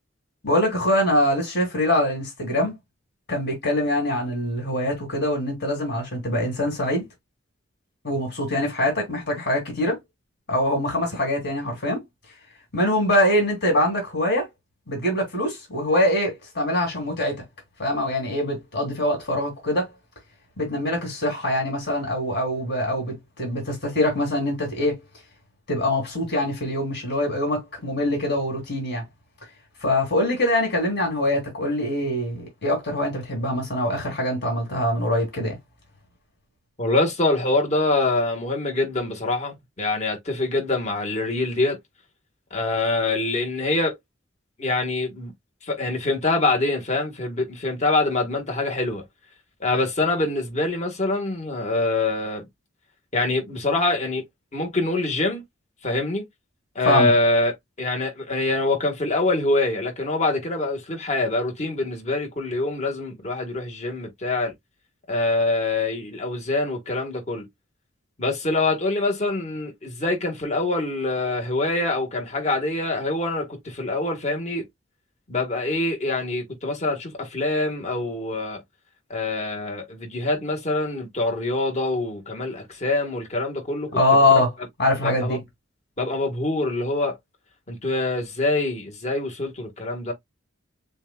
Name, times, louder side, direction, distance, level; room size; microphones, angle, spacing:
voice 1, 0.4-2.7 3.3-7.1 8.0-10.0 10.5-12.0 12.7-14.5 14.9-17.4 17.8-19.9 20.6-25.0 25.7-29.0 29.8-35.6 56.9-57.1 84.0-84.5 84.8-85.4, left 1 dB, 55° left, 2.5 m, -23 dB
voice 2, 36.8-41.8 42.5-44.0 44.6-45.3 45.6-49.0 49.6-52.4 53.1-54.2 54.5-55.4 55.8-56.3 56.7-64.5 65.1-67.5 68.2-74.7 75.3-78.6 79.1-84.2 85.0-85.4 86.0-87.2 87.7-90.1, left 2 dB, 35° left, 1.4 m, -25 dB
7.0 x 2.4 x 2.2 m
head